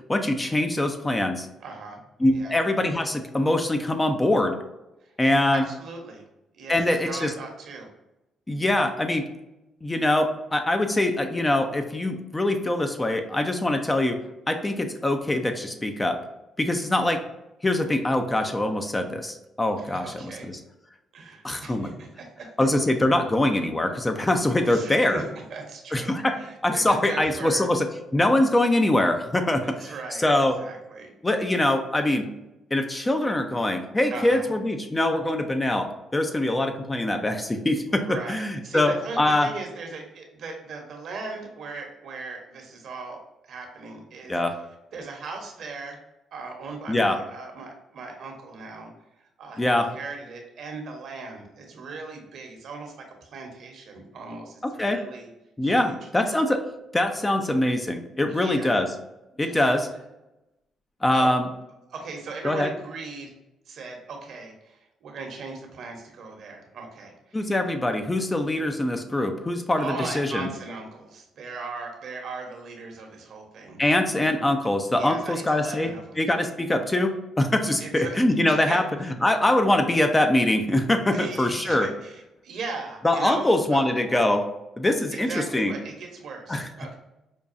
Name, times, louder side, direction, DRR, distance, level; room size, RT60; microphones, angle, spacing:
voice 1, 0.1-1.5 2.2-4.6 5.2-5.6 6.7-7.3 8.5-9.3 9.8-14.2 14.5-16.2 16.6-17.2 17.6-20.1 21.4-21.9 22.6-25.2 25.9-26.4 26.6-27.9 28.1-29.9 30.2-30.6 31.2-32.3 32.7-39.5 44.3-44.5 46.9-47.2 49.6-49.9 54.6-55.0 55.6-56.6 56.9-58.9 59.4-59.9 61.0-61.5 62.4-62.7 67.3-70.5 73.8-75.9 76.2-78.8 79.2-81.9 83.0-84.5 84.8-85.7 86.5-86.7, left 1 dB, 20° left, 6 dB, 0.5 m, -23 dB
voice 2, 1.6-2.0 2.3-2.5 5.0-5.1 5.5-6.2 6.5-7.9 19.8-20.5 21.1-22.5 24.6-25.2 25.5-27.6 29.6-31.1 34.1-34.5 37.9-43.2 43.4-44.4 44.9-46.0 46.3-48.9 49.2-55.3 55.6-56.3 58.3-58.8 59.4-59.8 61.1-61.3 61.9-63.3 63.7-67.6 69.8-73.8 74.9-76.2 77.8-78.2 78.5-78.8 81.0-83.9 85.1-87.0, right 4 dB, 65° right, 2 dB, 1.0 m, -38 dB
5.2 x 2.3 x 2.6 m, 0.93 s
supercardioid pair, 65°, 0 cm